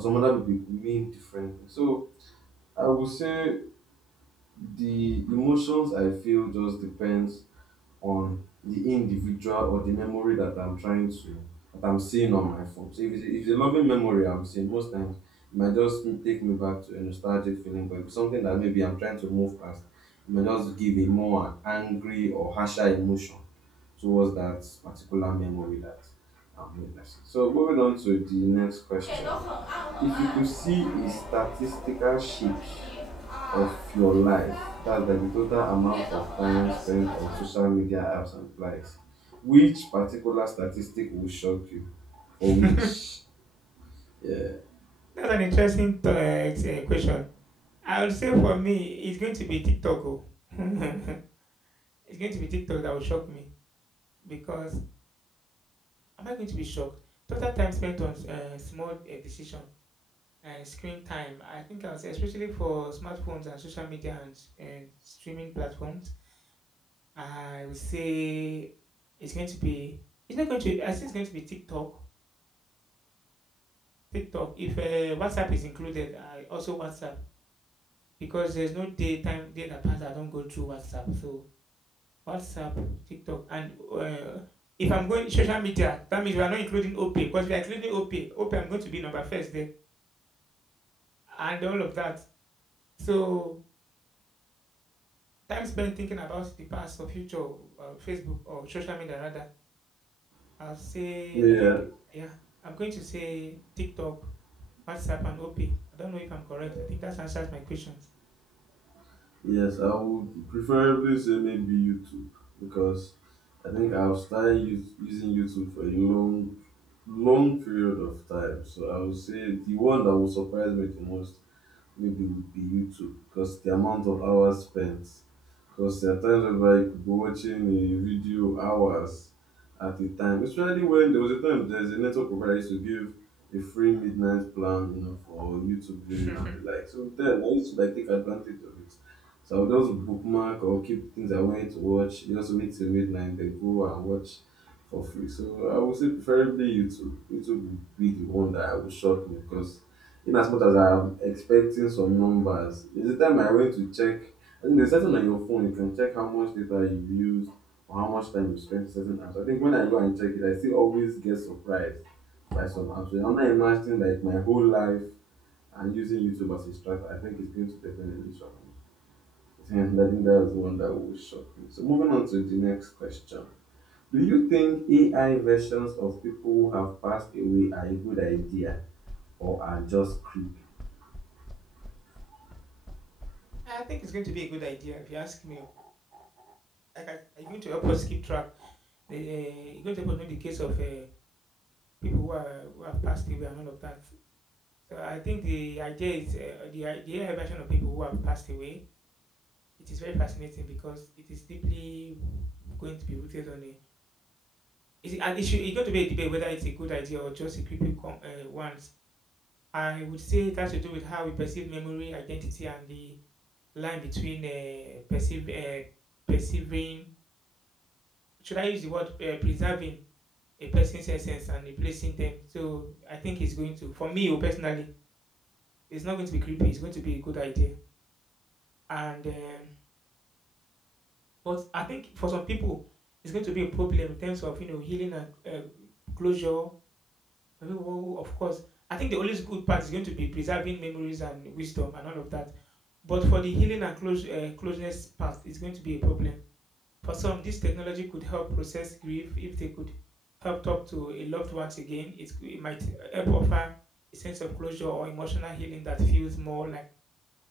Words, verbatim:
some other people mean differently. So I would say the emotions I feel just depends on the individual or the memory that I'm trying to that I'm seeing on my phone. So if it's, if it's a loving memory I'm seeing, most times it might just take me back to a nostalgic feeling, but if it's something that maybe I'm trying to move past, it might just give a more angry or harsher emotion towards that particular memory that I'm witnessing. So moving on to the next question. If you could see a statistical shift of your life, that's like the total amount of time spent on social media apps and likes, which particular statistic will shock you? Or which? Yeah. That's an interesting uh, ex- uh, question. I would say for me, it's going to be TikTok. Oh. It's going to be TikTok that will shock me because am I going to be shocked? Total time spent on uh, small uh, decision and screen time. I think I'll say, especially for smartphones and social media and, and streaming platforms, I would say it's going to be. It's not going to. I think it's going to be TikTok. TikTok. If uh, WhatsApp is included, I also WhatsApp because there's no day time day that pass I don't go through WhatsApp. So WhatsApp, TikTok, and uh, if I'm going social media, that means we are not including O P because we are including O P. O P, I'm going to be number first there, and all of that. So time spent thinking about the past or future, uh, Facebook or social media rather. I'll say yeah. yeah. I'm going to say TikTok, WhatsApp, and O P. I don't know if I'm correct. I think that answers my questions. Yes, I would preferably say maybe YouTube because I think I've started use, using YouTube for a long, long period of time. So I would say the one that would surprise me the most maybe would be YouTube because the amount of hours spent. Because there are times where you could be watching a video hours at a time, especially when there was a time there's a network provider used to give a free midnight plan, you know, for YouTube viewing and the like. So then I used to like take advantage of it. So I'll just bookmark or keep things I wanted to watch, just wait till midnight, then go and watch for free. So I would say preferably YouTube. YouTube would be the one that I would shock me because in as much as I'm expecting some numbers, there's a time I went to check. I think there's something on your phone you can check how much data you've used or how much time you spent in certain apps. I think when I go and check it, I still always get surprised by some apps. So I'm not imagining like my whole life and using YouTube as a strat. I think it's going to definitely shock me. And I think that's the one that will shock me. So moving on to the next question. Do you think A I versions of people who have passed away are a good idea or are just creepy? I think it's going to be a good idea if you ask me. Like, I- are you going to help us keep track? The, uh, you're going to help us know the case of uh, people who, are, who have passed away and all of that. So I think the idea is uh, the, i- the A I version of people who have passed away. It is very fascinating because it is deeply going to be rooted on a. Is it, and it should, it's going to be a debate whether it's a good idea or just a creepy com- uh, ones. I would say it has to do with how we perceive memory, identity, and the line between uh, perceive, uh, perceiving. Should I use the word uh, preserving a person's essence and replacing them? So I think it's going to, for me oh, personally, it's not going to be creepy. It's going to be a good idea. And um, but I think for some people, it's going to be a problem in terms of you know healing and uh, closure. People, of course, I think the only good part is going to be preserving memories and wisdom and all of that. But for the healing and close, uh, closeness part, it's going to be a problem. For some, this technology could help process grief if they could help talk to a loved ones again. It's, it might help offer a sense of closure or emotional healing that feels more like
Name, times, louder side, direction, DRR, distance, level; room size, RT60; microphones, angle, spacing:
voice 1, 0.0-2.3 2.8-3.7 4.6-7.4 8.0-8.4 8.6-11.4 11.8-15.1 15.5-19.7 20.3-23.4 24.0-25.9 26.6-29.4 30.0-32.8 33.5-34.6 34.8-38.9 39.4-41.8 42.4-43.0 44.2-44.6 101.3-101.9 106.6-106.8 109.4-112.2 112.6-113.1 113.6-116.5 117.1-121.3 122.0-125.0 125.8-129.2 129.8-133.1 133.5-138.8 139.5-144.4 144.9-154.2 154.6-157.5 157.9-161.9 162.5-165.0 165.7-168.5 169.7-173.5 174.1-178.8 179.4-180.5, right 5 dB, 90° right, -1 dB, 0.4 m, -26 dB
sound 1, 29.1-37.5, left 1 dB, 65° left, 1.2 m, -37 dB
voice 2, 42.4-42.9 45.1-47.2 47.8-50.2 50.5-51.2 52.1-53.5 54.2-54.8 56.2-56.9 57.3-59.7 60.4-66.0 67.2-68.7 69.2-70.0 70.3-71.9 74.1-77.1 78.3-81.4 82.3-83.0 83.3-84.4 84.8-89.7 91.3-92.1 93.0-93.6 95.5-99.5 100.6-101.7 102.1-102.3 102.6-104.1 104.9-108.0 135.4-135.5 136.1-136.6 183.7-185.7 186.1-186.2 186.9-188.7 189.1-191.1 192.0-194.0 194.9-198.8 199.9-201.0 201.3-203.7 205.0-208.9 209.7-213.1 213.7-215.8 216.3-217.0 218.4-220.0 220.6-224.9 225.9-227.7 228.9-229.7 231.4-232.8 233.2-235.9 236.2-236.7 237.6-238.6 238.9-242.4 243.0-246.4 247.0-249.9 250.4-253.7 254.1-256.8, right 2 dB, 60° right, 2 dB, 0.8 m, -31 dB
sound 2, 178.3-183.6, left 1 dB, 5° left, 0.5 m, -41 dB
2.8 x 2.5 x 2.4 m, 0.35 s
supercardioid pair, 60°, 0 cm